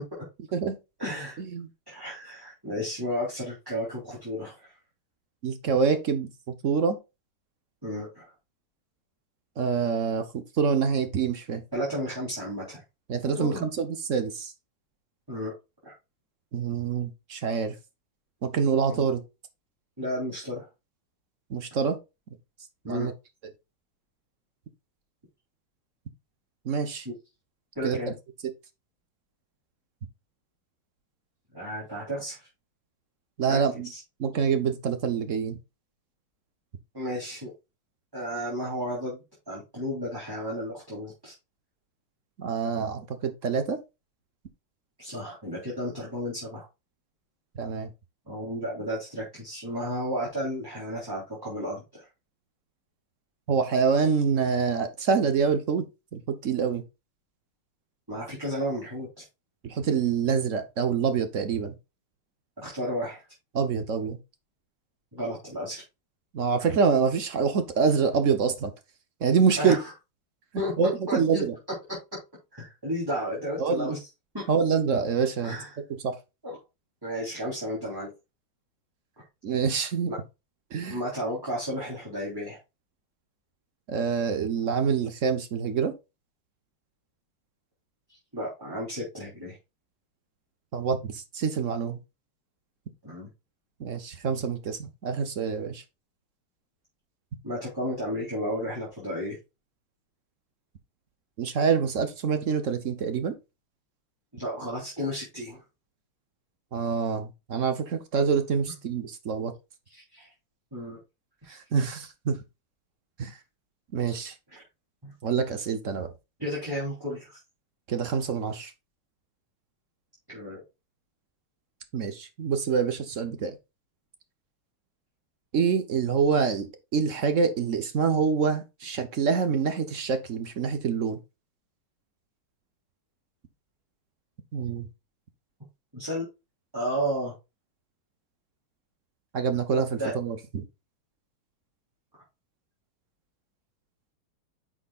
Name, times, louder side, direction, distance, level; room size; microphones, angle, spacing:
voice 1, 1.0-1.4 1.9-4.7 7.8-8.3 11.7-12.8 13.2-13.6 15.3-15.5 15.8-15.9 18.9-19.0 20.0-20.7 22.8-23.1 27.0-27.1 27.7-28.1 31.5-32.5 33.5-34.0 36.9-37.5 38.1-39.2 39.5-41.3 45.0-46.7 48.3-52.1 58.1-59.2 62.6-63.2 65.1-65.8 66.6-66.7 69.6-69.8 70.6-70.7 71.1-71.4 72.5-74.0 74.3-74.5 75.4-75.8 76.4-76.6 77.0-78.1 79.2-79.3 80.9-82.6 88.1-89.6 93.0-93.3 97.4-99.4 104.3-105.6 109.9-110.3 110.7-111.0 111.5-111.6 114.1-114.2 115.0-115.1 116.4-117.4 120.3-120.6 135.9-136.2 136.7-137.3 140.0-140.1 142.1-142.2, equal, 10° right, 3.3 m, -33 dB
voice 2, 5.4-7.0 9.6-11.6 13.1-14.5 16.5-17.7 18.4-19.2 21.5-22.0 22.8-23.1 26.6-27.1 27.8-28.0 33.4-33.9 34.2-35.6 42.4-43.8 47.5-47.9 53.5-56.8 59.6-61.8 63.5-64.2 66.3-68.7 69.2-69.8 70.8-71.5 73.6-73.9 74.5-75.6 76.0-76.2 79.4-80.1 80.7-81.0 83.9-85.9 90.7-92.0 93.8-95.8 101.4-103.3 106.7-109.5 111.5-112.4 113.2-113.3 113.9-114.3 115.2-116.1 117.9-118.7 121.9-123.5 125.5-126.7 126.9-131.2 134.5-134.9 139.3-140.6, right 6 dB, 50° right, 0.9 m, -26 dB
9.8 x 6.3 x 2.4 m
omnidirectional pair, 2.4 m